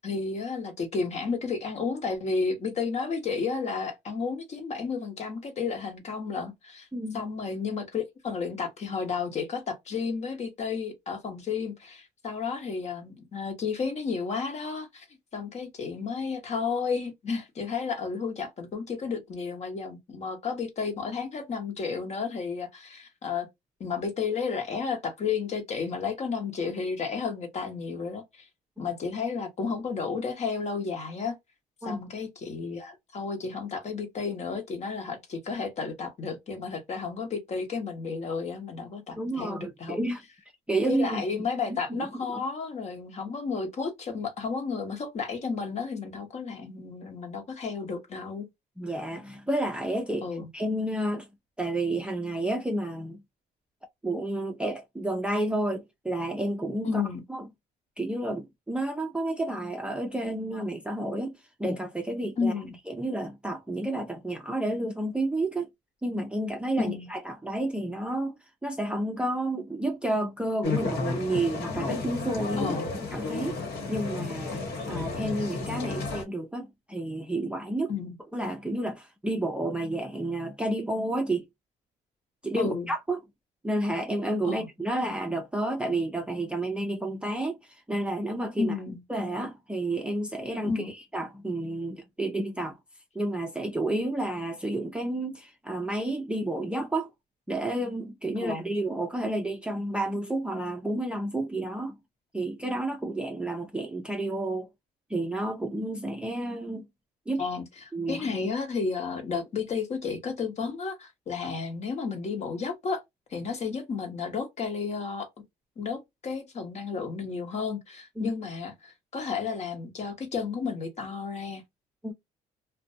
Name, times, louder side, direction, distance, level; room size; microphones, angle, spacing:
voice 1, 0.0-6.9 7.1-15.1 15.3-23.5 23.8-28.5 28.8-31.4 31.8-40.0 40.8-48.5 50.2-50.5 56.8-57.2 62.4-62.8 66.8-67.1 72.6-72.9 77.9-78.2 82.6-82.9 84.4-84.7 88.6-89.0 90.6-90.9 98.4-98.7 107.4-113.0 113.3-115.3 115.8-121.6, left 5 dB, 40° left, 0.9 m, -32 dB
voice 2, 39.2-40.2 40.7-41.5 41.9-42.1 42.3-42.4 48.8-50.2 50.5-51.3 51.6-53.2 54.0-57.0 57.3-57.5 58.0-62.5 62.9-65.7 66.0-68.3 68.6-72.8 73.1-73.6 73.9-74.6 74.9-77.9 78.3-81.5 82.4-83.2 83.6-88.7 89.1-90.7 91.1-92.8 93.2-97.1 97.5-101.9 102.3-104.7 105.1-106.9 107.3-107.4 107.9-108.5 118.2-118.3 122.0-122.1, right 1 dB, 5° right, 0.5 m, -30 dB
sound 1, 70.6-76.2, left 3 dB, 70° left, 1.2 m, -32 dB
2.5 x 2.2 x 2.6 m
cardioid pair, 110°, 17 cm